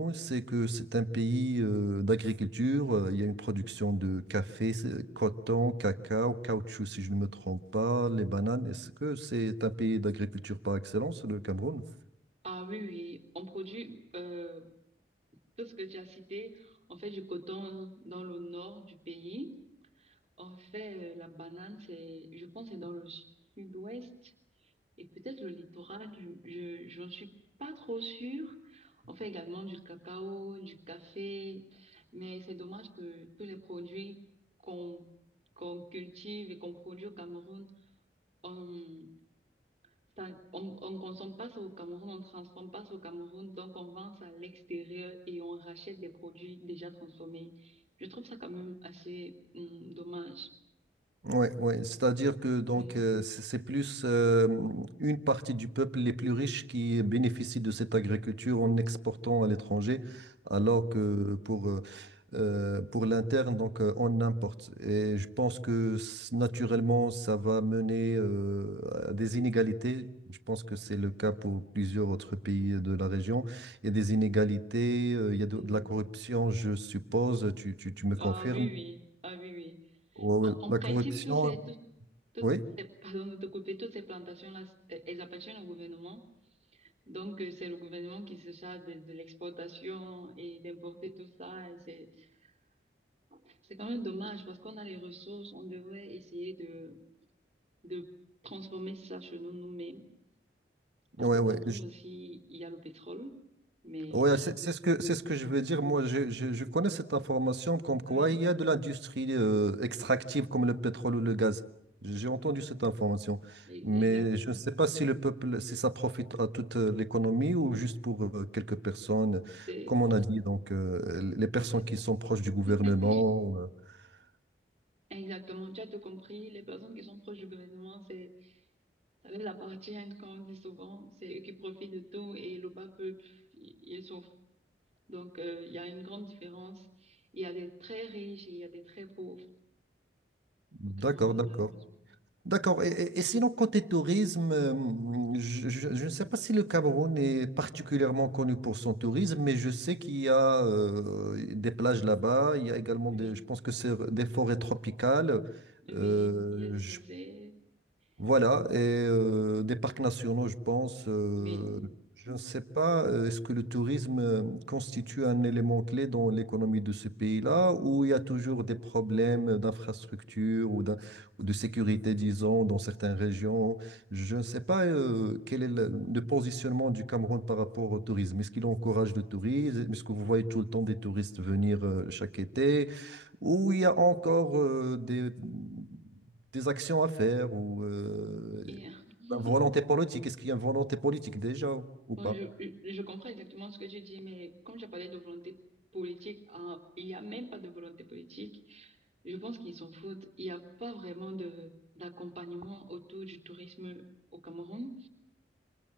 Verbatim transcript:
C'est que c'est un pays euh, d'agriculture. Euh, Il y a une production de café, c'est- coton, cacao, caoutchouc, si je ne me trompe pas, les bananes. Est-ce que c'est un pays d'agriculture par excellence, le Cameroun? Ah oui, oui, on produit euh, tout ce que tu as cité. On fait du coton dans le nord du pays. On fait euh, la banane, c'est, je pense, que c'est dans le sud-ouest et peut-être le littoral. Je, je, n'en suis pas trop sûre. On fait également du cacao, du café, mais c'est dommage que tous les produits qu'on qu'on cultive et qu'on produit au Cameroun, on ça- on ne consomme pas ça au Cameroun, on ne transforme pas ça au Cameroun, donc on vend ça à l'extérieur et on rachète des produits déjà transformés. Je trouve ça quand même assez hum, dommage. Oui, ouais. C'est-à-dire que donc Oui, euh, c'est c'est plus euh, une partie du peuple les plus riches qui bénéficient de cette agriculture en exportant à l'étranger, alors que pour euh, euh, pour l'interne donc euh, on importe. Et je pense que s- naturellement ça va mener euh, à des inégalités. Je pense que c'est le cas pour plusieurs autres pays de la région. Il y a des inégalités, euh, il y a de, de la corruption, je suppose. Tu tu, tu me ah oui, confirmes? oui, ah oui, oui. Ouais, En, ouais. en La principe, tous ces, corruption. tout- toutes Oui, ces, pardon de te couper, toutes ces plantations-là, euh, elles appartiennent au gouvernement. Donc, euh, c'est le gouvernement qui se charge de, de l'exportation et d'importer tout ça. Et c'est, c'est quand même dommage parce qu'on a les ressources, on devrait essayer de, de transformer ça chez nous nous-mêmes. Parce ouais, qu'au ouais. Cameroun Je- aussi, il y a le pétrole, ouais, mais c'est c'est ce que, c'est ce que je veux dire. Moi, je, je, je connais cette information comme quoi il y a oui, de l'industrie euh, extractive comme le pétrole ou le gaz. J'ai entendu cette information. e- Mais je ne sais pas exactement. si le peuple, si ça profite à toute euh, l'économie ou juste pour euh, quelques personnes, comme on a C'est dit, donc euh, les personnes qui sont proches du gouvernement. euh. exactement, tu as tout compris. Les personnes qui sont proches du gouvernement, c'est, ça les appartient, comme on dit souvent. C'est eux qui profitent de tout et le bas peuple, il, il souffre. Donc, euh, il y a une grande différence. Il y a des très riches et il y a des très pauvres au D'accord, Cameroun, d'accord. malheureusement. D'accord. Et, et- et sinon, côté tourisme, euh, je, je- je ne sais pas si le Cameroun est particulièrement connu pour son tourisme, mais je sais qu'il y a euh, des plages là-bas. Il y a également des, je pense Oui, que c'est des forêts tropicales. oui, il y a Euh, des je- déserts. voilà. Et euh, des parcs nationaux, je pense. Euh, Oui. je ne sais pas, euh, est-ce que le tourisme euh, constitue un élément clé dans l'économie de ce pays-là, ou il y a toujours des problèmes d'infrastructure ou, d'un- ou de sécurité, disons, dans certaines régions? Je ne sais pas euh, quel est le, le positionnement du Cameroun par rapport au tourisme. Est-ce qu'il encourage le tourisme? Est-ce que vous voyez tout le temps des touristes venir euh, chaque été? Ou il y a encore euh, des, des actions à faire ou euh, Et, la volonté politique? Est-ce qu'il y a une volonté politique déjà ou bon, pas? je, je comprends exactement ce que tu dis, mais comme j'ai parlé de volonté politique, hein, il n'y a même pas de volonté politique. Je pense qu'ils s'en foutent. Il n'y a pas vraiment de, d'accompagnement autour du tourisme au Cameroun.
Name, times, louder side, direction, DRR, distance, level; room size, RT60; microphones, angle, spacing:
voice 1, 0.0-11.8 51.2-70.1 70.5-78.7 80.2-81.5 82.4-82.6 101.2-101.8 104.1-111.6 112.0-123.7 140.8-141.7 142.4-155.4 155.9-157.0 158.2-161.8 162.3-162.4 162.8-186.0 186.5-188.7 189.3-192.4, right 2 dB, 80° right, 11 dB, 1.4 m, -30 dB
voice 2, 12.4-14.7 15.6-19.6 20.0-23.2 23.6-24.3 25.0-27.3 27.6-34.2 34.6-35.1 35.6-37.7 38.4-39.1 40.2-50.5 52.7-53.0 75.4-75.9 77.8-79.8 80.1-81.8 82.3-82.5 82.8-86.2 86.7-92.5 93.3-97.0 97.8-98.1 98.4-100.1 101.2-103.4 103.8-104.4 108.1-108.4 113.7-114.6 119.7-119.9 121.7-121.8 122.7-123.3 125.1-128.6 129.2-134.3 135.1-139.4 140.9-142.0 153.1-153.4 155.8-157.5 161.4-161.8 162.2-162.5 188.6-189.7 192.2-195.6 195.9-199.0 199.2-204.0 204.3-205.1, right 1 dB, 35° right, 4 dB, 3.4 m, -43 dB
27.5 x 27.0 x 7.6 m, 0.77 s
head